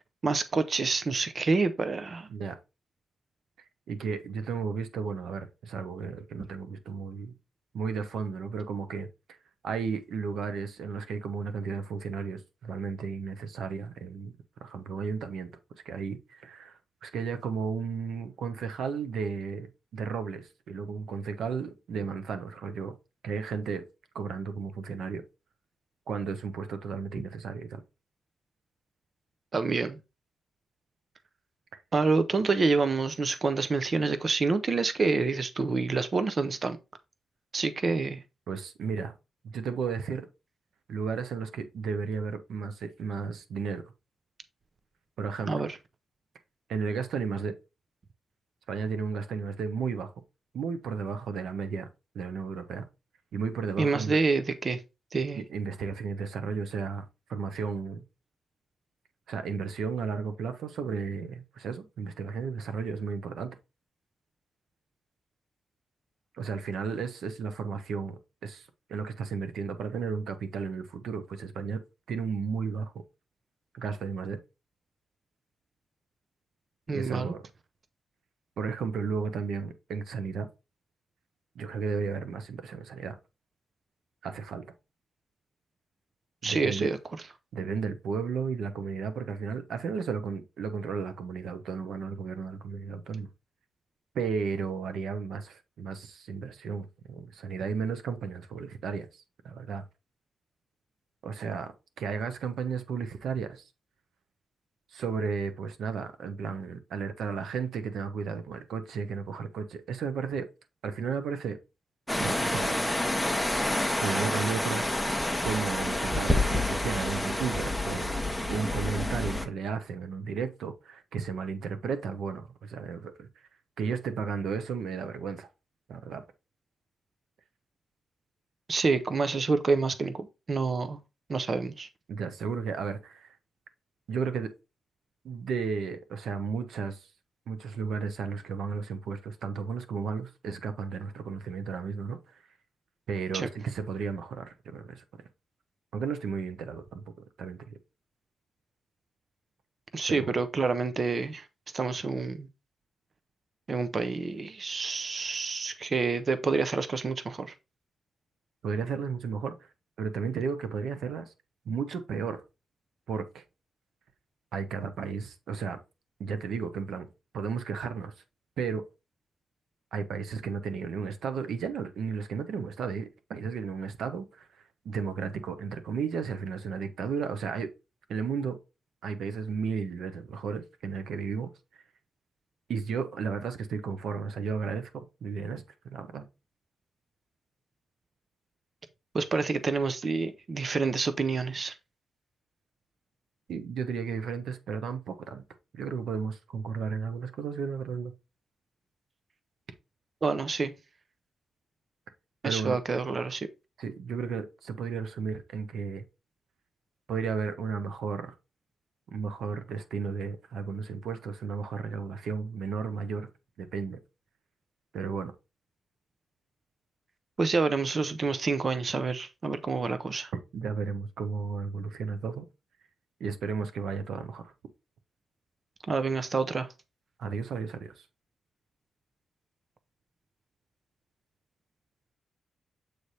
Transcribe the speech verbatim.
Más coches, no sé qué, para... Ya. Y que yo tengo visto, bueno, a ver, es algo que, que no tengo visto muy, muy de fondo, ¿no? Pero como que hay lugares en los que hay como una cantidad de funcionarios totalmente innecesaria, en, por ejemplo, un ayuntamiento, pues que hay, pues que haya como un concejal de, de Robles y luego un concejal de Manzanos, rollo, que hay gente cobrando como funcionario cuando es un puesto totalmente innecesario y tal. También. A lo tonto ya llevamos no sé cuántas menciones de cosas inútiles que dices tú, ¿y las buenas dónde están? Así que... Pues mira, yo te puedo decir lugares en los que debería haber más, eh, más dinero. Por A ejemplo, ver. en el gasto en I más D, España tiene un gasto en I más D muy bajo, muy por debajo de la media de la Unión Europea y muy por ¿Y debajo más en de, de qué? De... investigación y desarrollo, o sea, formación, o sea, inversión a largo plazo sobre, pues eso, investigación y desarrollo es muy importante. O sea, al final es, es la formación, es en lo que estás invirtiendo para tener un capital en el futuro. Pues España tiene un muy bajo gasto en I más D. Y es Vale. algo, por ejemplo, luego también en sanidad, yo creo que debería haber más inversión en sanidad. Hace falta. Sí, estoy de Depende, acuerdo. depende del pueblo y de la comunidad, porque al final, al final eso lo, con- lo controla la comunidad autónoma, no el gobierno de la comunidad autónoma. Pero haría más, más inversión en sanidad y menos campañas publicitarias, la verdad. O sea, que hagas campañas publicitarias sobre, pues nada, en plan, alertar a la gente que tenga cuidado con el coche, que no coja el coche. Eso me parece, al final me parece bastante pero luego hay otras como que un comentario que le hacen en un directo que se malinterpreta, bueno, o sea, que yo esté pagando eso me da vergüenza, la verdad. Sí, como ese seguro que hay más que ningún- no, no sabemos. Ya, seguro que, a ver, yo creo que de, de, o sea, muchas, muchos lugares a los que van los impuestos, tanto buenos como malos, escapan de nuestro conocimiento ahora mismo, ¿no? Pero Sí. sí que se podría mejorar, yo creo que se podría. Aunque no estoy muy enterado tampoco, también te digo. Sí, Pero bueno, pero claramente estamos en un, en un país que de- podría hacer las cosas mucho mejor. podría hacerlas mucho mejor, pero también te digo que podría hacerlas mucho peor, porque hay cada país, o sea, ya te digo que en plan, podemos quejarnos, pero hay países que no tienen ni un Estado, y ya no, ni los que no tienen un Estado, hay países que tienen un Estado democrático, entre comillas, y al final es una dictadura, o sea, hay, en el mundo hay países mil veces mejores que en el que vivimos, y yo la verdad es que estoy conforme, o sea, yo agradezco vivir en este, la verdad. Pues parece que tenemos di- diferentes opiniones. Y yo diría que diferentes, pero tampoco tanto. Yo creo que podemos concordar en algunas cosas y en otras no. Bueno, sí, Pero eso ha bueno, quedado claro, sí. sí, yo creo que se podría resumir en que podría haber una mejor, un mejor destino de algunos impuestos, una mejor recaudación, menor, mayor, depende. Pero bueno, Pues ya veremos los últimos cinco años a ver, a ver cómo va la cosa. ya veremos cómo evoluciona todo y esperemos que vaya todo mejor. Ahora venga hasta otra. Adiós, adiós, adiós.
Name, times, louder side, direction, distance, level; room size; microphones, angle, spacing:
voice 1, 0.2-2.3 29.5-30.0 31.9-36.8 37.5-38.2 45.5-45.7 53.8-54.8 55.1-55.4 76.9-77.3 86.4-87.0 128.7-131.0 131.3-131.9 143.3-143.5 149.9-151.4 151.7-152.5 153.7-157.5 189.1-191.7 200.2-200.7 202.4-203.5 217.4-220.3 225.9-226.7, right 4 dB, 40° right, 0.6 m, -28 dB
voice 2, 3.9-7.3 7.7-9.4 9.6-15.5 15.8-19.7 19.9-22.9 23.2-23.8 24.1-25.2 26.1-27.8 31.7-31.8 38.5-39.1 39.4-40.3 40.9-43.8 45.2-45.6 46.7-47.5 48.7-50.1 50.5-51.9 52.1-52.8 53.3-54.2 55.3-57.0 57.3-58.0 59.3-63.6 66.4-71.8 72.1-72.9 73.7-74.4 76.9-77.4 78.6-80.5 81.5-83.2 84.2-84.6 86.4-86.9 87.5-93.3 94.1-99.8 101.2-101.7 102.0-103.6 104.9-110.5 110.8-111.6 112.2-112.8 114.0-118.1 118.5-123.3 123.8-125.5 125.9-126.2 132.1-133.4 134.1-134.5 135.2-137.1 137.5-142.2 143.1-145.0 145.9-147.0 147.4-147.7 150.1-150.3 158.6-159.7 160.0-161.3 161.6-162.4 163.1-163.4 164.5-165.8 166.2-167.1 167.3-168.1 168.6-168.8 169.9-174.5 174.8-177.7 178.1-178.6 179.0-181.8 182.7-185.6 185.9-186.3 193.5-195.4 195.7-198.1 202.4-202.8 203.8-206.0 207.1-208.3 209.1-213.3 213.6-214.0 214.9-215.3 220.5-222.5 223.2-224.4 227.2-228.0, right 5 dB, 85° right, 0.9 m, -34 dB
sound 1, 112.1-119.5, left 1 dB, 5° left, 0.8 m, -28 dB
7.9 x 3.3 x 4.1 m
cardioid pair, 110°, 0 cm